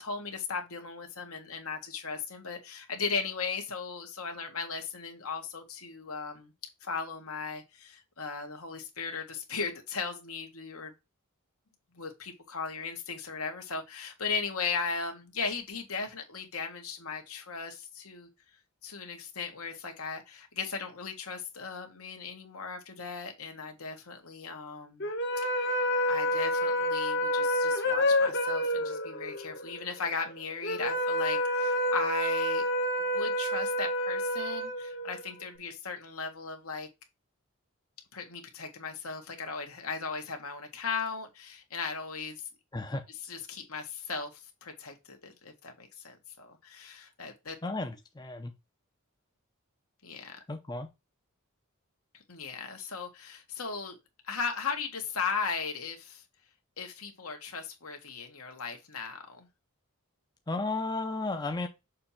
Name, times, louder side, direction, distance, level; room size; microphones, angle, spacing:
voice 1, 0.0-6.5 6.8-10.9 11.9-18.3 18.8-25.1 25.4-32.6 33.1-36.9 38.1-42.4 43.3-47.5 50.0-50.4 52.3-54.0 54.2-56.2 56.8-59.5, left 5 dB, 75° left, 1.6 m, -37 dB
sound 1, 25.0-35.4, left 1 dB, 50° left, 1.1 m, -29 dB
voice 2, 42.7-43.0 47.6-48.5 50.5-50.9 60.5-61.7, left 2 dB, 20° left, 0.5 m, -33 dB
6.6 x 2.9 x 5.7 m
head